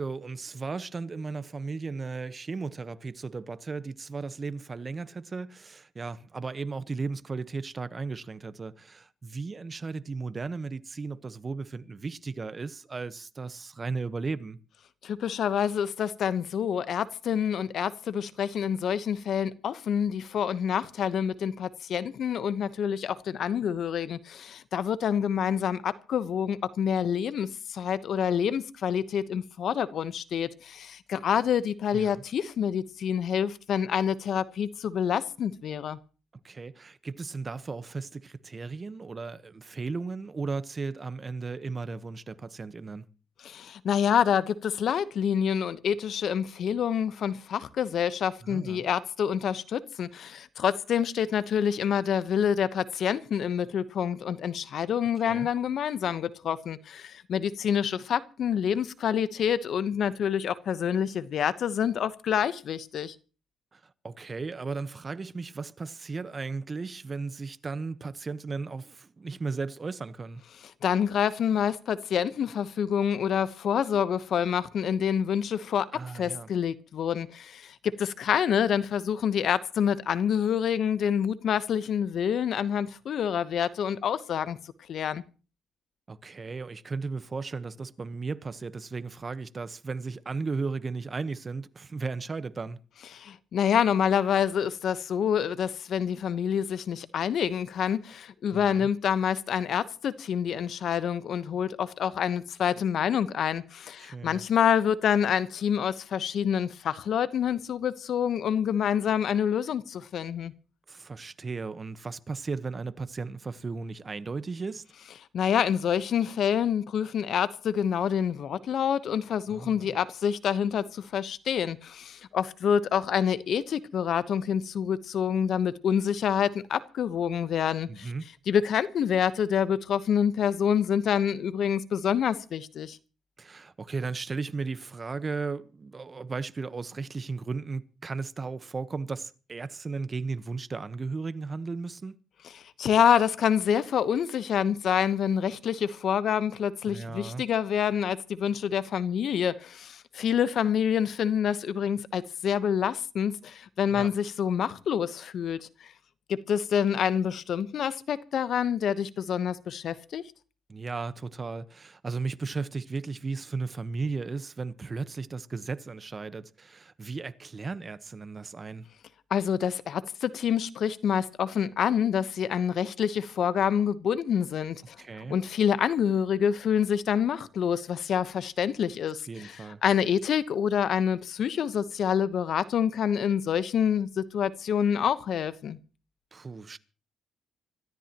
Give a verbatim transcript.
So, und zwar stand in meiner Familie eine Chemotherapie zur Debatte, die zwar das Leben verlängert hätte, ja, aber eben auch die Lebensqualität stark eingeschränkt hätte. Wie entscheidet die moderne Medizin, ob das Wohlbefinden wichtiger ist als das reine Überleben? Typischerweise ist das dann so. Ärztinnen und Ärzte besprechen in solchen Fällen offen die Vor- und Nachteile mit den Patienten und natürlich auch den Angehörigen. Da wird dann gemeinsam abgewogen, ob mehr Lebenszeit oder Lebensqualität im Vordergrund steht. Gerade die Ja. Palliativmedizin hilft, wenn eine Therapie zu belastend wäre. Okay. Gibt es denn dafür auch feste Kriterien oder Empfehlungen oder zählt am Ende immer der Wunsch der PatientInnen? Na ja, da gibt es Leitlinien und ethische Empfehlungen von Fachgesellschaften, die Ah. Ärzte unterstützen. Trotzdem steht natürlich immer der Wille der Patienten im Mittelpunkt und Entscheidungen werden Okay. dann gemeinsam getroffen. Medizinische Fakten, Lebensqualität und natürlich auch persönliche Werte sind oft gleich wichtig. Okay, aber dann frage ich mich, was passiert eigentlich, wenn sich dann Patientinnen auf nicht mehr selbst äußern können? Dann greifen meist Patientenverfügungen oder Vorsorgevollmachten, in denen Wünsche vorab Ah, ja. festgelegt wurden. Gibt es keine, dann versuchen die Ärzte mit Angehörigen den mutmaßlichen Willen anhand früherer Werte und Aussagen zu klären. Okay, ich könnte mir vorstellen, dass das bei mir passiert, deswegen frage ich das. Wenn sich Angehörige nicht einig sind, wer entscheidet dann? Na ja, normalerweise ist das so, äh, dass wenn die Familie sich nicht einigen kann, Mhm. übernimmt da meist ein Ärzteteam die Entscheidung und holt oft auch eine zweite Meinung ein. Okay. Manchmal wird dann ein Team aus verschiedenen Fachleuten hinzugezogen, um gemeinsam eine Lösung zu finden. Verstehe. Und was passiert, wenn eine Patientenverfügung nicht eindeutig ist? Na ja, in solchen Fällen prüfen Ärzte genau den Wortlaut und versuchen die Ah. Absicht dahinter zu verstehen. Oft wird auch eine Ethikberatung hinzugezogen, damit Unsicherheiten abgewogen werden. Mhm. Die bekannten Werte der betroffenen Person sind dann übrigens besonders wichtig. Okay, dann stelle ich mir die Frage, äh, Beispiel aus rechtlichen Gründen, kann es da auch vorkommen, dass Ärztinnen gegen den Wunsch der Angehörigen handeln müssen? Tja, das kann sehr verunsichernd sein, wenn rechtliche Vorgaben plötzlich Ja. wichtiger werden als die Wünsche der Familie. Viele Familien finden das übrigens als sehr belastend, wenn man Ja. sich so machtlos fühlt. Gibt es denn einen bestimmten Aspekt daran, der dich besonders beschäftigt? Ja, total. Also mich beschäftigt wirklich, wie es für eine Familie ist, wenn plötzlich das Gesetz entscheidet. Wie erklären Ärztinnen das ein? Also das Ärzteteam spricht meist offen an, dass sie an rechtliche Vorgaben gebunden sind. Okay, Und viele Angehörige fühlen sich dann machtlos, was ja verständlich auf ist. jeden Fall. Eine Ethik oder eine psychosoziale Beratung kann in solchen Situationen auch helfen. Puh,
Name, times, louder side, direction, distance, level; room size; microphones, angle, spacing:
voice 1, 0.0-14.6 31.9-32.2 36.4-43.1 48.4-48.8 55.2-55.5 63.7-70.4 75.9-76.5 86.1-92.8 98.5-98.9 104.0-104.4 110.9-114.8 119.5-120.0 127.9-128.3 133.4-142.2 146.9-147.4 153.9-154.1 160.7-168.8 175.0-175.4 179.2-179.8 186.3-186.8, right 4 dB, 35° right, 1.1 m, -35 dB
voice 2, 15.0-36.0 43.4-63.1 70.8-75.9 76.1-84.6 84.9-85.2 93.1-110.5 115.3-128.1 128.5-133.0 142.8-155.7 156.3-160.2 169.3-175.0 175.3-185.8, left 8 dB, 65° left, 1.1 m, -27 dB
26.0 x 13.5 x 3.0 m
cardioid pair, 90°, 0 cm